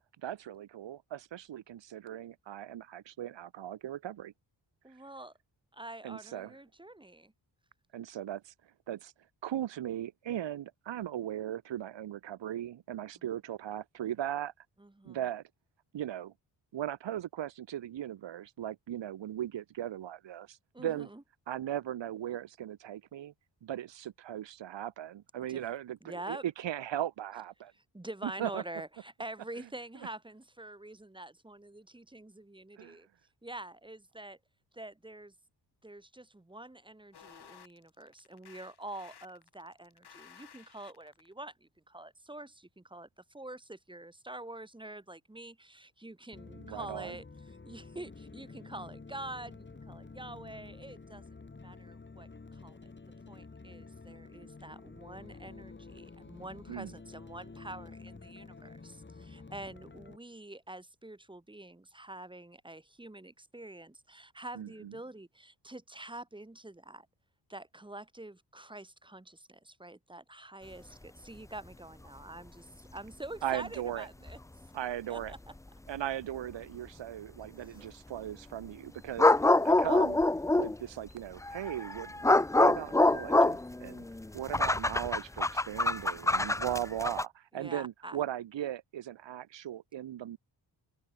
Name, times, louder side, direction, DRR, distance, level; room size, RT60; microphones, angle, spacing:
voice 1, 0.2-4.3 6.0-6.5 7.9-8.5 8.9-9.1 9.4-14.5 15.0-15.4 15.9-16.3 16.7-21.1 21.5-23.3 23.6-27.7 28.2-28.6 32.8-33.0 46.6-47.2 56.7-56.9 64.5-64.9 73.4-74.1 74.7-75.3 75.9-79.3 79.6-80.2 80.5-84.0 84.3-90.4, right 11 dB, 85° right, 1.6 m, -38 dB
voice 2, 4.8-5.3 5.7-7.3 14.8-15.2 20.7-21.2 25.5-25.6 26.0-26.5 27.9-33.1 33.4-34.4 34.7-35.3 35.8-51.2 51.5-52.9 53.3-67.1 67.5-74.4 75.1-75.4 77.6-77.8 87.5-88.2, right 1 dB, 10° right, 6.4 m, -46 dB
sound 1, 37.1-41.3, left 8 dB, 65° left, 6.9 m, -55 dB
sound 2, 46.3-60.2, left 4 dB, 25° left, 5.8 m, -50 dB
sound 3, 74.3-74.4 75.3-75.4 79.2-80.8 81.4-87.2, left 2 dB, 5° left, 0.6 m, -26 dB
open air
wide cardioid pair, 150°, 43 cm